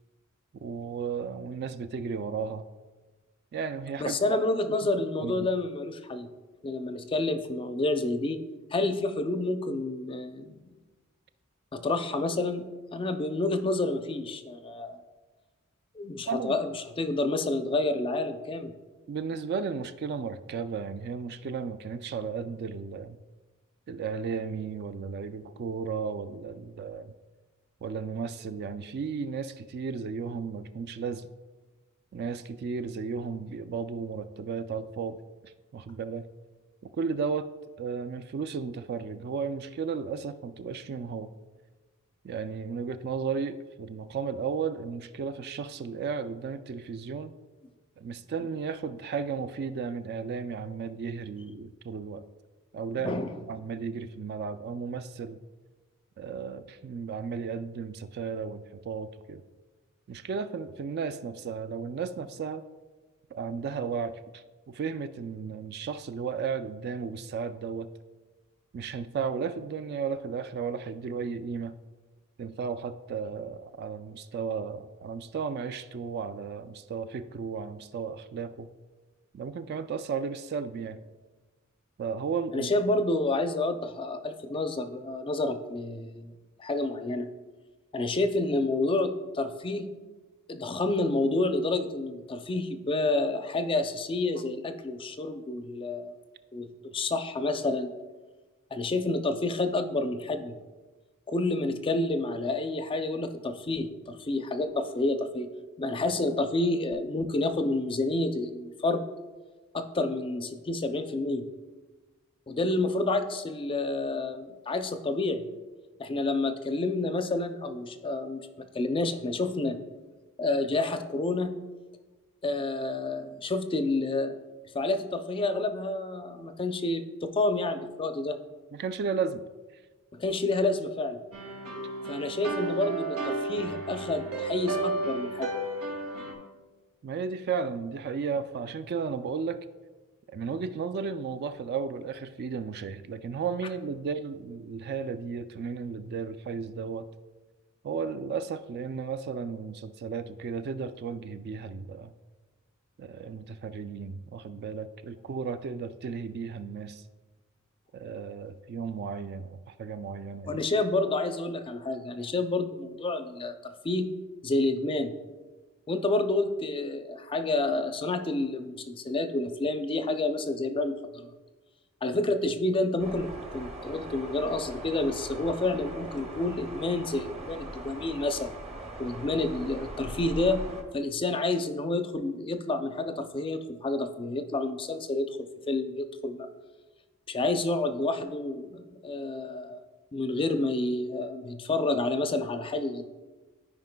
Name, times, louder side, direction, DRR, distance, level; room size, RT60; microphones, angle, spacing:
voice 1, 0.6-2.6 3.5-4.2 4.7-4.8 5.2-5.4 16.3-16.6 19.1-23.2 23.9-27.1 27.8-31.3 32.1-36.3 36.9-37.5 37.8-41.3 42.2-47.3 48.0-52.2 52.7-53.2 53.5-55.4 56.2-59.4 60.1-62.6 63.3-67.9 68.7-71.8 72.4-78.7 79.3-81.0 82.0-82.7 128.7-129.5 137.0-139.6 140.3-147.1 147.8-152.1 153.0-157.0 157.9-160.6, right 5 dB, 50° right, 12 dB, 0.3 m, -34 dB
voice 2, 4.0-6.3 6.6-8.4 8.7-10.6 11.7-15.0 16.0-18.7 53.0-53.3 82.5-86.3 86.6-87.3 87.9-89.9 90.5-96.1 96.5-97.9 98.7-100.6 101.3-105.5 105.8-109.0 109.7-111.5 112.5-115.4 116.0-119.8 120.4-121.5 122.4-124.4 124.7-128.4 130.1-131.2 132.1-135.5 160.5-164.1 164.4-165.1 165.9-171.0 172.0-178.5 179.0-180.7 180.9-186.5 187.3-189.8 190.1-193.1, left 2 dB, 25° left, 8 dB, 0.4 m, -29 dB
sound 1, 131.3-136.3, right 2 dB, 85° right, 1.6 m, -33 dB
sound 2, 173.0-180.8, right 1 dB, 30° right, 0.8 m, -41 dB
13.0 x 4.9 x 2.2 m, 1.3 s
head